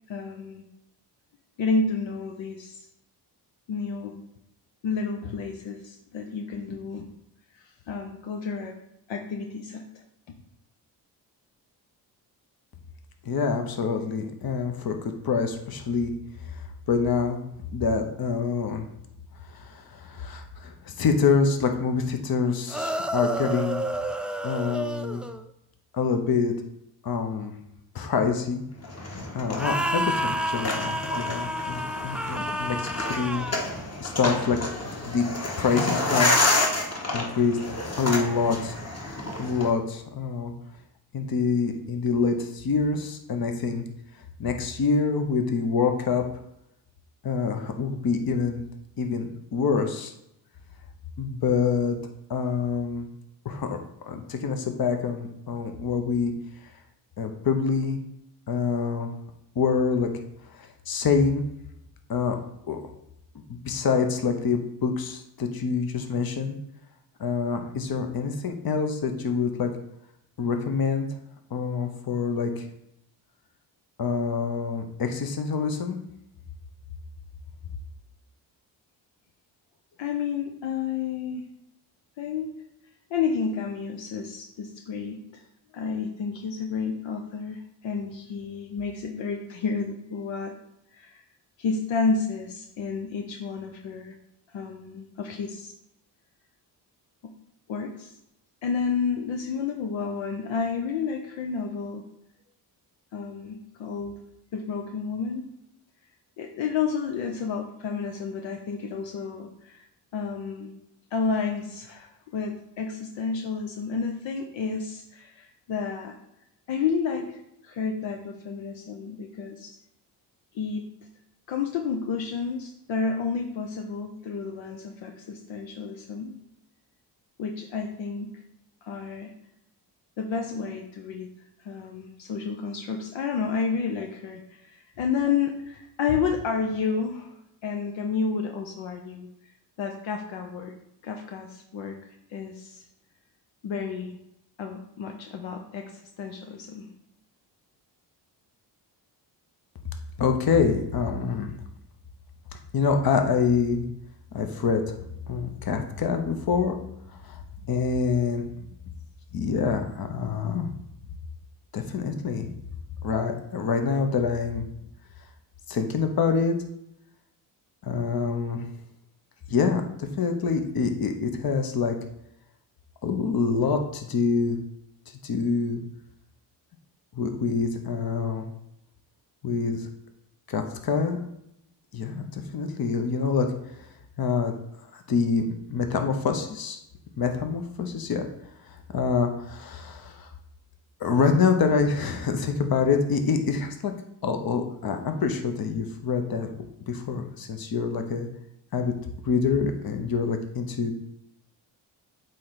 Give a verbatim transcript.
um, getting to know these new little places that you can do um, cultural activities at. Yeah, absolutely, and for a good price, especially right now that um, theaters like movie theaters are getting um, a little bit um, pricey. Uh, well, everything in general, you know, in, in Mexico City, stuff like the prices have increased a lot, a lot uh, in the in the latest years, and I think next year with the World Cup uh, will be even even worse. But um, taking a step back on, on what we uh, probably uh, were like saying, uh, besides like the books that you just mentioned, uh, is there anything else that you would like recommend uh, for like uh, existentialism? I mean, I think anything Camus is, is great. I think he's a great author, and he makes it very clear what his stance is in each one of her um, of his works. And then the Simone de Beauvoir one, I really like her novel um, called The Broken Woman. It, it also it's about feminism, but I think it also um, aligns with existentialism. And the thing is that I really like her type of feminism because it comes to conclusions that are only possible through the lens of existentialism, which I think are the best way to read um, social constructs. I don't know, I really like her. And then I would argue, and Camus would also argue, that Kafka work, Kafka's work is very uh, much about existentialism. Okay, um, you know I, I I've read um, Kafka before, and yeah, uh, definitely. Right, right now that I'm thinking about it, um, yeah, definitely, it, it, it has like a lot to do to do with with, uh, with Kafka. Yeah, definitely. You know, like uh, the metamorphosis, metamorphosis. Yeah. Uh, right now that I think about it, it, it, it has like oh, oh, I- I'm pretty sure that you've read that before, since you're like a avid reader and you're like into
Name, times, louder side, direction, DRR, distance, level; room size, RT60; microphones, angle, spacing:
voice 1, 0.1-0.7 1.6-2.9 3.7-4.2 4.8-7.1 7.6-8.8 9.1-10.0 80.0-81.4 82.2-82.5 83.1-85.4 85.7-90.6 90.9-91.2 91.6-94.1 94.5-95.7 97.2-97.3 97.7-98.1 98.6-102.1 103.1-104.2 104.5-105.5 106.4-109.8 110.1-110.7 111.1-116.2 116.7-117.4 117.6-119.8 120.5-120.9 121.5-126.3 127.4-128.4 128.8-129.3 130.2-131.3 131.6-137.4 137.6-139.3 139.8-140.8 141.0-142.0 142.3-142.8 143.6-144.2 144.6-146.9, left 5 dB, 85° left, 3 dB, 0.8 m, -30 dB
voice 2, 13.2-15.0 15.2-16.1 16.9-17.4 17.7-18.9 19.5-23.9 24.4-25.2 25.9-26.5 27.0-27.5 27.9-28.6 29.3-33.5 34.0-34.6 35.1-35.3 35.6-36.3 37.1-37.6 37.9-38.8 39.4-40.5 41.1-43.8 44.4-46.3 47.2-48.6 49.0-50.1 51.2-52.0 52.3-53.1 53.4-53.8 54.0-56.3 57.2-58.0 58.5-59.1 59.6-60.1 60.6-61.4 62.1-62.4 62.7-62.8 63.5-66.6 67.2-69.7 70.4-71.1 71.5-72.7 74.0-76.0 150.2-151.5 152.7-153.8 154.3-154.9 155.3-156.8 157.2-157.4 157.6-158.4 159.3-160.7 161.7-162.5 163.0-164.6 165.7-166.6 167.8-168.6 169.5-171.9 173.0-174.6 175.2-175.8 177.1-178.4 179.4-179.9 180.5-181.2 181.9-183.5 184.2-184.5 184.9-186.8 187.2-188.3 188.9-190.3 191.0-193.9 194.2-196.5 196.9-198.3 198.7-198.9 199.2-200.9, left 5 dB, 55° left, 5 dB, 1.0 m, -26 dB
sound 1, 22.7-25.4 29.6-33.6, right 1 dB, ahead, 0.4 m, -30 dB
sound 2, 28.8-39.7, left 2 dB, 35° left, 1.5 m, -29 dB
8.3 x 3.3 x 4.1 m, 0.79 s
cardioid pair, 65°, 44 cm